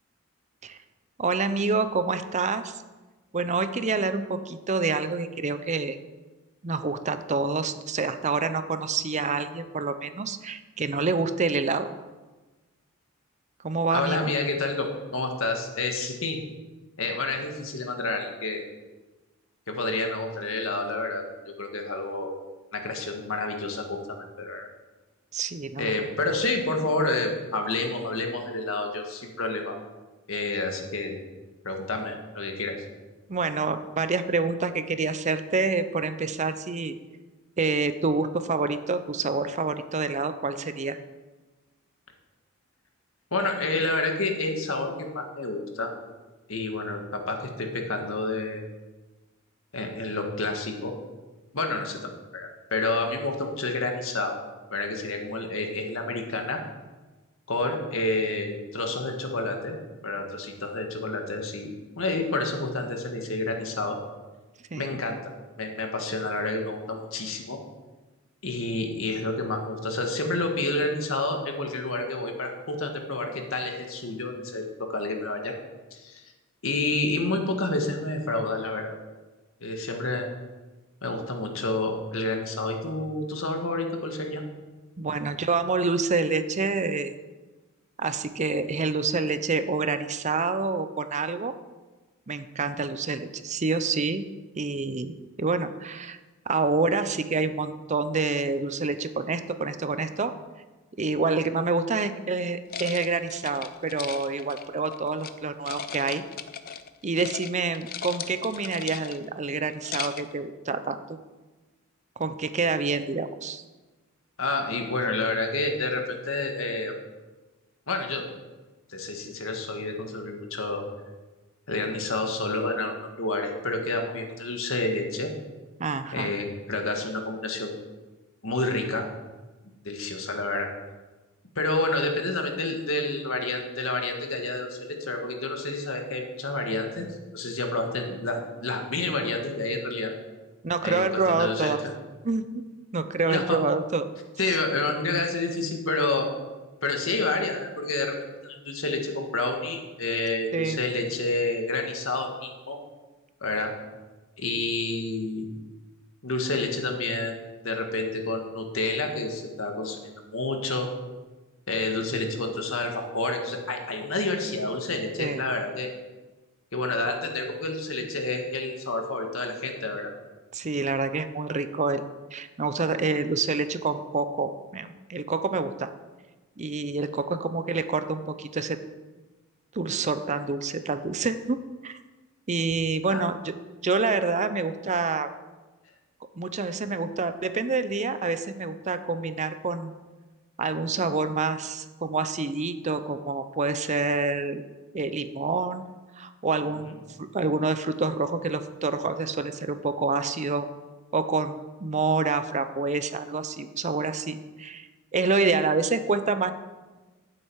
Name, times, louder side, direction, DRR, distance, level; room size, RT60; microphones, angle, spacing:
voice 1, 1.2-2.8 3.3-6.0 6.6-11.9 13.6-14.3 25.3-25.9 33.3-36.9 37.6-41.0 64.7-65.0 85.0-87.2 88.0-91.5 92.3-94.3 94.6-95.1 95.4-96.2 96.5-100.3 101.0-106.2 107.0-111.0 112.2-113.6 125.8-126.3 140.6-141.8 142.2-142.6 142.9-144.1 150.5-150.8 165.2-165.4 170.5-172.1 172.3-175.9 176.6-178.8 179.7-182.0 182.5-183.5 183.8-185.3 186.4-189.9 190.6-194.6 194.9-195.9 196.2-196.9 197.3-200.7 201.1-201.5 201.8-206.5, right 4 dB, 35° right, 11 dB, 0.6 m, -27 dB
voice 2, 13.9-16.4 17.0-18.6 19.7-22.3 22.7-24.7 25.8-29.7 30.3-31.2 31.6-32.7 43.3-45.9 46.5-48.6 49.7-50.9 51.5-54.4 54.7-56.6 57.5-59.8 60.0-64.0 64.8-65.2 65.6-67.6 68.4-75.5 75.9-76.2 76.6-78.9 79.6-80.3 81.0-84.4 114.4-116.9 117.9-118.3 118.9-120.8 121.7-125.3 126.1-127.7 128.4-129.0 129.8-130.7 131.5-137.1 137.3-140.1 140.8-141.9 143.3-143.6 144.4-146.3 146.8-148.1 148.4-152.8 153.4-153.7 154.4-155.5 156.2-157.4 157.6-160.9 161.7-165.9 166.7-170.1 183.1-183.2 196.8-196.9, left 2 dB, 80° left, 4 dB, 1.7 m, -29 dB
sound 1, 102.7-105.3 105.7-106.9 107.2-107.5 107.7-109.3 109.7-110.3, left 8 dB, 45° left, 0.6 m, -37 dB
14.5 x 7.8 x 4.7 m, 1.2 s
head